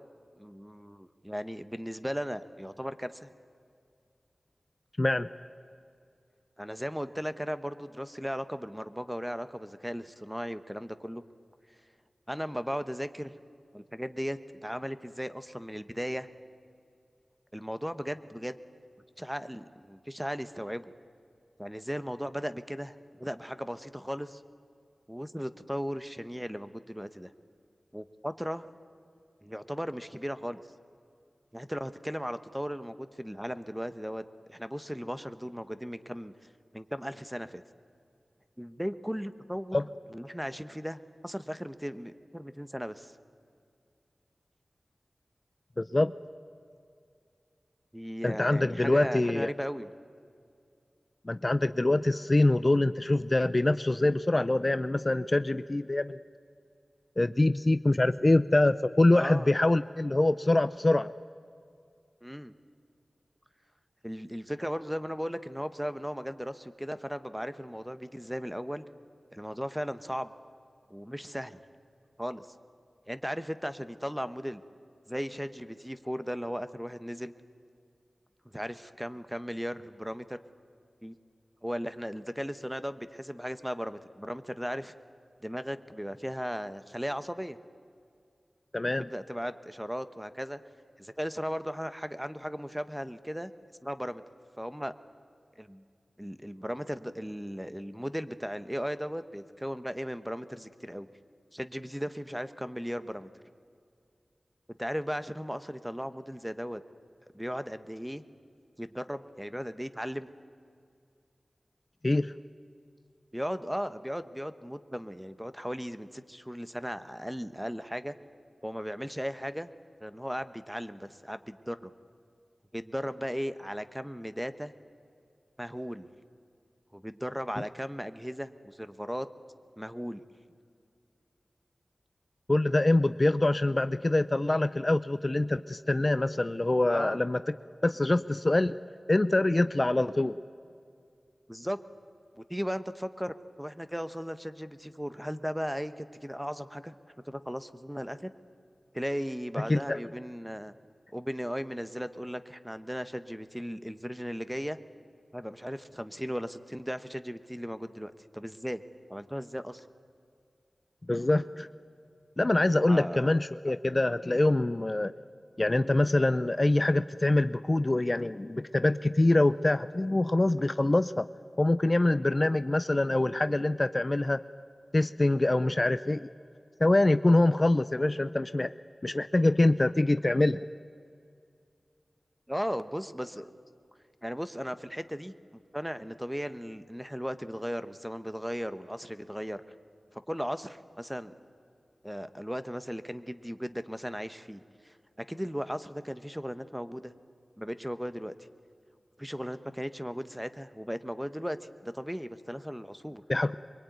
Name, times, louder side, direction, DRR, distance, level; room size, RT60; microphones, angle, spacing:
voice 1, 0.4-3.3 6.6-11.2 12.3-13.3 13.7-16.3 17.5-18.6 19.2-20.9 21.6-24.4 25.1-27.3 27.9-28.7 29.4-30.6 31.5-34.2 34.5-36.3 36.7-37.6 38.6-39.8 40.1-43.1 47.9-49.9 59.1-59.5 62.2-62.5 64.0-68.8 69.3-70.3 70.9-71.6 72.2-72.5 73.1-74.6 75.1-77.3 78.5-80.4 81.0-81.1 81.6-84.9 85.4-87.6 89.0-90.6 91.0-93.5 93.8-94.2 94.6-94.9 95.6-95.8 96.2-101.1 101.5-103.3 104.7-106.8 107.3-108.2 108.8-110.3 113.3-118.1 118.6-119.7 120.0-121.9 122.7-124.7 125.6-126.1 126.9-129.3 129.8-130.2 136.9-137.2 141.5-141.8 142.4-146.9 147.2-148.3 148.9-150.7 151.1-154.8 155.3-158.8 159.1-159.8 162.9-163.3 182.5-183.4 184.2-185.3 185.7-189.6 190.3-191.3 192.0-197.1 197.6-198.3 199.2-203.2, equal, 5° right, 11 dB, 1.2 m, -36 dB
voice 2, 5.0-5.3 39.7-39.8 45.8-46.1 48.2-49.5 51.3-56.2 57.2-61.1 88.7-89.0 112.0-112.3 132.5-137.4 137.8-138.7 139.1-140.4 149.7-150.0 161.1-161.7 162.4-165.1 165.6-171.3 171.6-174.4 174.9-176.3 176.8-178.7 179.0-180.6 203.3-203.5, left 2 dB, 40° left, 13 dB, 0.6 m, -25 dB
23.5 x 22.0 x 9.4 m, 2.3 s
cardioid pair, 45°, 0 cm